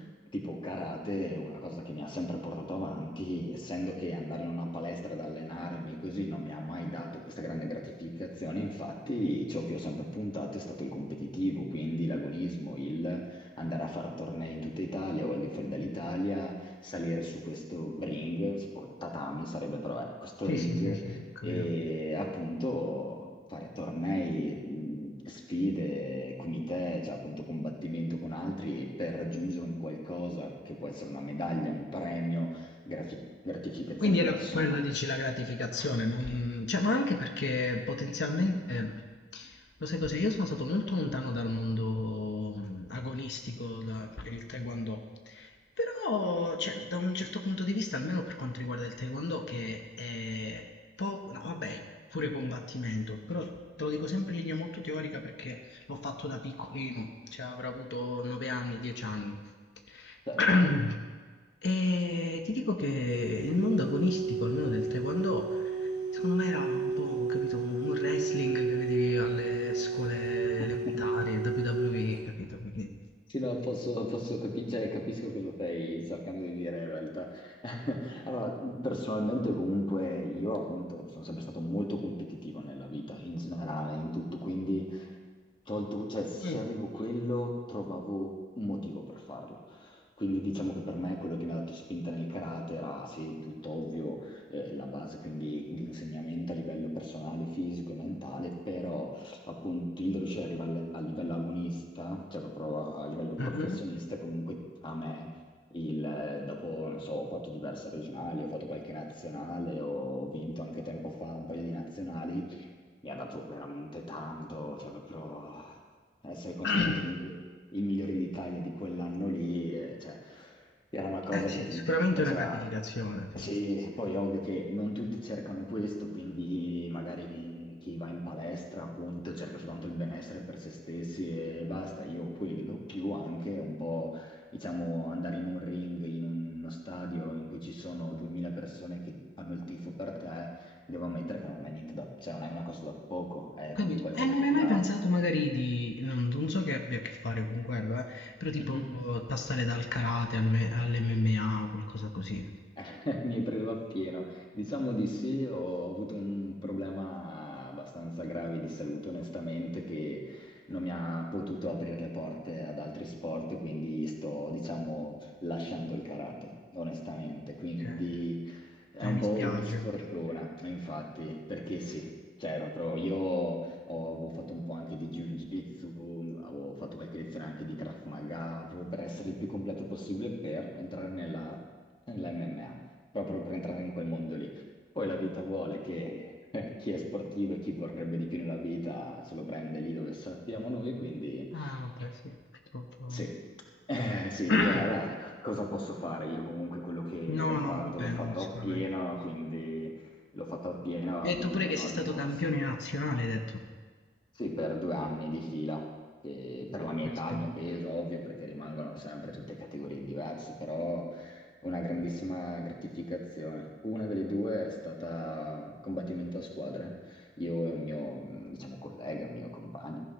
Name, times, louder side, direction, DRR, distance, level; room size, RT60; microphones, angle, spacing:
voice 1, 0.3-33.2 33.4-34.6 60.3-60.4 70.6-70.7 73.3-85.2 85.7-105.3 105.7-112.7 113.0-115.8 116.2-117.4 117.7-120.6 120.9-121.8 122.3-122.6 123.3-144.8 148.5-148.9 152.8-172.1 172.4-181.6 182.1-182.8 183.1-184.5 184.9-191.8 193.1-193.3 193.9-199.9 200.3-202.2 204.3-205.8 206.2-220.0, left 1 dB, 30° left, 1 dB, 1.6 m, -36 dB
voice 2, 20.5-21.7 34.0-38.9 39.3-45.0 45.3-45.5 45.8-50.6 51.0-51.8 52.1-59.3 59.9-61.0 61.6-72.9 86.4-86.6 103.4-103.8 116.6-117.1 121.3-123.5 143.7-152.5 167.8-168.0 169.0-169.8 191.5-192.4 192.7-193.2 194.5-194.9 197.3-198.8 201.2-203.6 207.1-207.4, left 2 dB, 80° left, 4 dB, 0.9 m, -32 dB
sound 1, 63.1-72.2, right 4 dB, 50° right, 2.7 m, -32 dB
16.5 x 14.5 x 3.1 m, 1.5 s
head